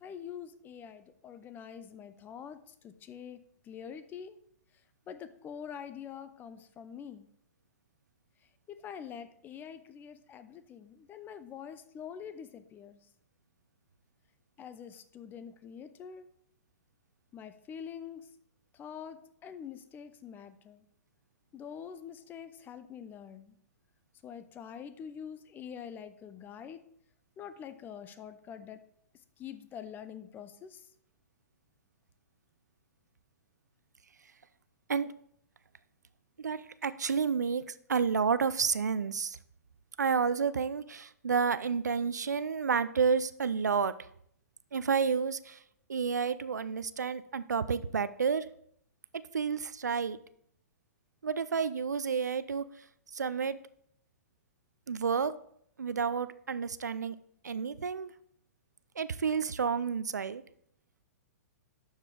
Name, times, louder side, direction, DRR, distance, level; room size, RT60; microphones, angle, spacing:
voice 1, 0.0-4.4 5.1-7.3 8.7-13.0 14.6-16.3 17.3-18.3 18.7-20.8 21.5-23.6 24.2-26.8 27.4-28.8 29.4-30.9, left 8 dB, 20° left, 13 dB, 0.6 m, -45 dB
voice 2, 36.4-37.6 37.9-39.4 40.0-43.9 44.7-45.6 45.9-48.4 49.3-50.2 51.2-52.6 53.1-53.6 54.9-55.3 55.8-57.2 57.4-58.1 59.0-60.4, right 6 dB, 80° right, 15 dB, 0.4 m, -30 dB
11.5 x 4.9 x 3.7 m, 0.67 s
figure-of-eight pair, 115°, 9 cm